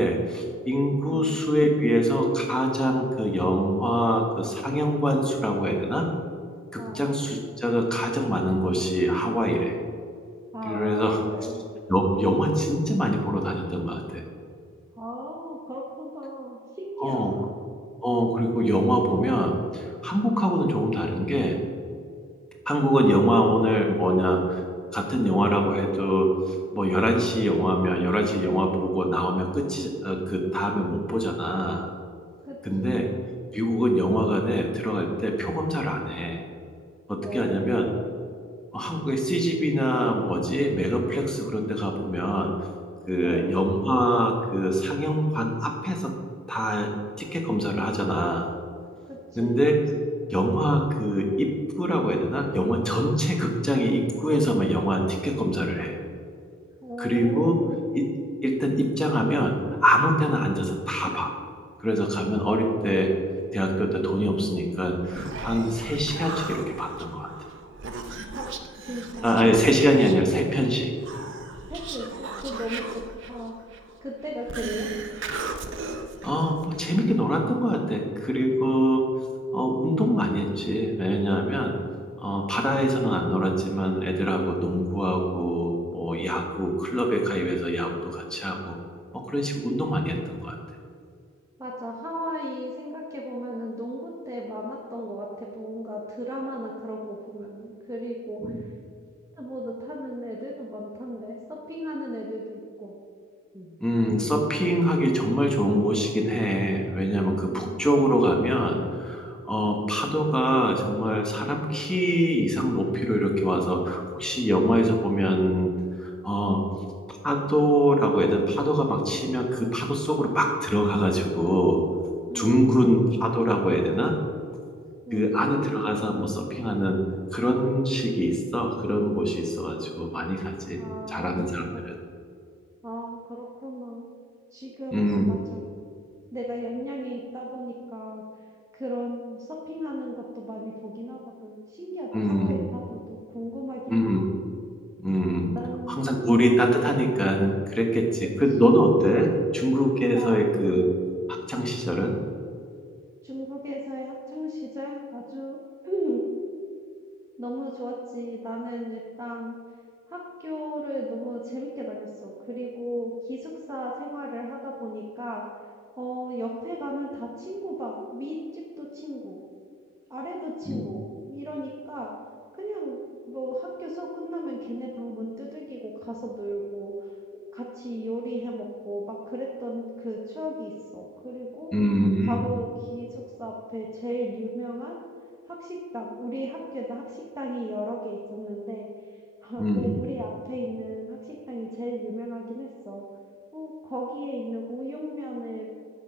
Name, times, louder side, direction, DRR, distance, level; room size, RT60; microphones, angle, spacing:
voice 1, 0.0-6.1 6.7-9.8 10.6-11.2 11.9-14.2 17.0-17.3 18.0-21.6 22.7-24.6 24.9-31.9 32.6-33.1 33.5-36.4 37.1-37.9 38.7-42.5 43.1-46.1 46.5-46.9 47.2-48.5 49.3-49.7 50.3-56.0 57.0-57.6 57.9-58.0 58.4-61.3 61.8-63.1 63.5-67.3 69.2-70.9 76.2-79.1 79.5-81.7 82.2-88.8 89.3-90.6 98.4-98.5 103.8-115.7 116.0-116.6 117.2-121.8 122.3-124.2 125.1-127.0 127.3-130.8 131.1-131.9 134.9-135.3 142.1-142.5 143.9-144.2 145.0-145.5 145.9-150.9 151.3-152.1 170.7-170.8 181.7-182.4 189.6-189.9, equal, 5° left, 0 dB, 1.4 m, -24 dB
voice 2, 1.1-1.4 6.8-7.2 10.5-11.7 14.9-17.5 32.4-33.1 37.2-38.1 43.2-43.5 49.1-49.6 56.8-57.8 62.4-62.5 68.3-68.5 68.8-69.3 71.7-74.9 77.8-77.9 91.6-98.7 99.3-102.9 103.5-103.7 107.4-107.8 122.3-122.8 125.1-125.3 130.8-131.3 132.8-134.1 134.5-135.6 136.3-138.2 138.7-144.1 145.4-146.3 150.1-150.6 153.2-155.6 155.8-156.2 157.4-159.6 160.1-165.4 166.0-169.4 170.1-172.1 172.6-173.0 173.2-177.1 177.5-181.7 182.2-185.0 185.5-188.9 189.4-193.0 193.5-195.7, equal, 15° right, -2 dB, 1.0 m, -35 dB
Human voice, 64.8-77.1, right 3 dB, 60° right, 0.8 m, -37 dB
11.5 x 7.4 x 5.5 m, 2.3 s
head